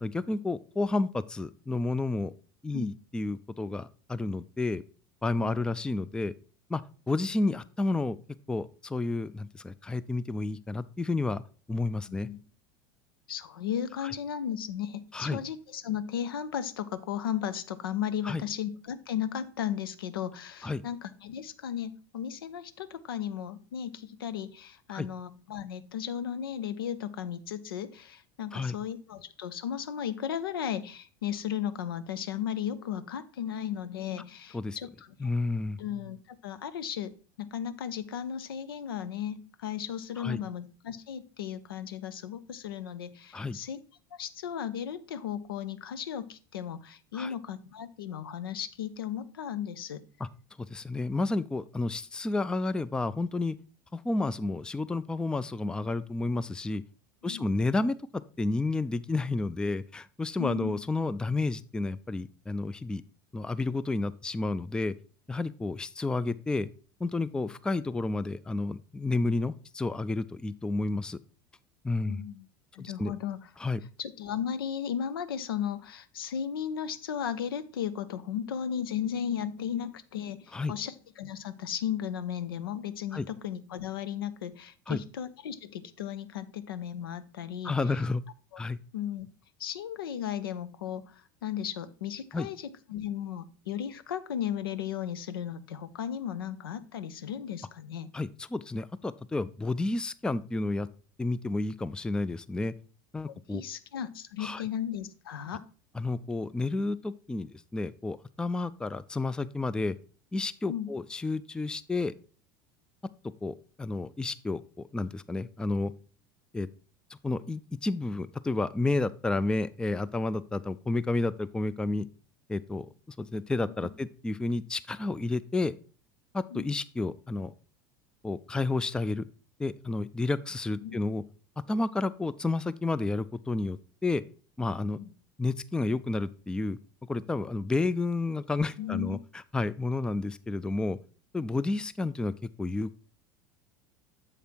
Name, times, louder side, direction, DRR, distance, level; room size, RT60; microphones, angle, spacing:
voice 1, 0.0-2.3 2.6-4.8 5.2-6.3 6.7-6.8 7.1-8.2 8.5-11.4 11.7-12.3 15.1-15.4 18.2-18.4 20.6-20.8 24.9-25.1 28.5-28.8 34.5-34.8 35.2-35.8 40.2-40.4 43.3-43.6 47.1-47.3 50.2-50.3 50.7-53.6 53.9-56.8 57.2-63.0 63.3-64.9 65.3-66.7 67.0-71.2 71.8-72.2 72.8-73.1 73.6-73.8 80.5-80.7 83.1-83.2 84.9-85.0 87.6-88.2 88.6-88.8 92.3-92.5 98.1-100.9 101.2-102.7 103.1-103.6 104.4-104.6 105.9-110.0 110.3-112.1 113.4-115.9 116.5-116.7 117.2-122.1 122.5-122.9 123.2-125.7 126.3-127.5 128.2-129.2 129.6-131.2 131.7-134.2 134.6-135.0 135.4-136.8 137.1-139.2 139.5-141.0 141.3-142.3 142.6-143.0, left 3 dB, 5° left, 16 dB, 0.3 m, -31 dB
voice 2, 12.1-12.4 13.3-34.9 35.8-43.8 44.2-50.0 57.2-57.5 60.4-60.8 72.1-72.4 72.7-73.4 74.0-87.7 88.9-89.3 89.6-91.1 91.4-98.1 103.3-105.6 110.7-110.9 123.8-123.9 126.5-126.7 130.8-131.0 135.0-135.1 138.8-139.2, left 9 dB, 80° left, 14 dB, 0.6 m, -35 dB
7.2 x 5.0 x 4.4 m, 0.38 s
hypercardioid pair, 80°, 12 cm